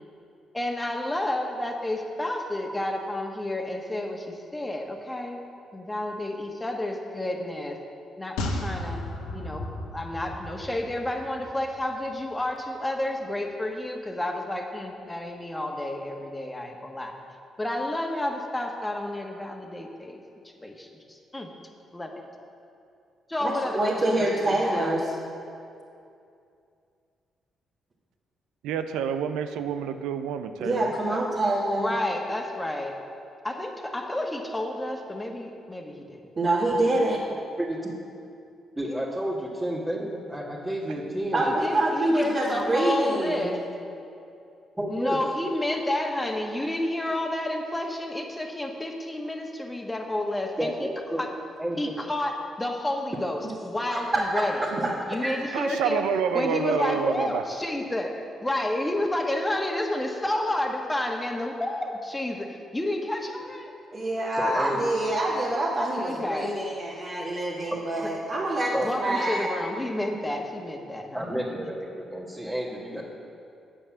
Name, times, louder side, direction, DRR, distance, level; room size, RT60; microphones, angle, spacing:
voice 1, 0.5-5.4 5.7-7.8 8.2-9.0 9.3-9.6 9.9-17.1 17.6-20.2 20.6-21.5 21.9-22.2 23.3-24.9 31.1-31.2 31.7-33.0 33.4-36.2 38.8-39.0 41.4-43.6 44.9-50.7 51.2-51.3 51.8-54.7 55.1-56.1 56.3-58.1 58.4-63.7 66.0-66.5 68.8-71.2, left 1 dB, 15° left, 2 dB, 1.4 m, -30 dB
sound 1, 8.4-11.8 12.1-12.2, left 1 dB, 80° left, 0.8 m, -34 dB
voice 2, 23.4-25.1 30.6-31.9 36.3-37.2 41.3-43.5 53.9-54.2 55.2-55.3 63.9-69.5, right 1 dB, 45° right, -6 dB, 1.7 m, -26 dB
voice 3, 28.6-30.9 54.7-54.8 55.5-57.4, right 8 dB, 80° right, 9 dB, 0.5 m, -28 dB
voice 4, 37.6-37.9 38.8-41.6 44.8-45.2 50.6-51.2 51.6-51.9 54.8-54.9 64.3-64.9 68.7-69.0 71.1-73.0, right 1 dB, 15° right, -8 dB, 1.8 m, -31 dB
8.6 x 5.4 x 7.4 m, 2.5 s
hypercardioid pair, 50°, 0 cm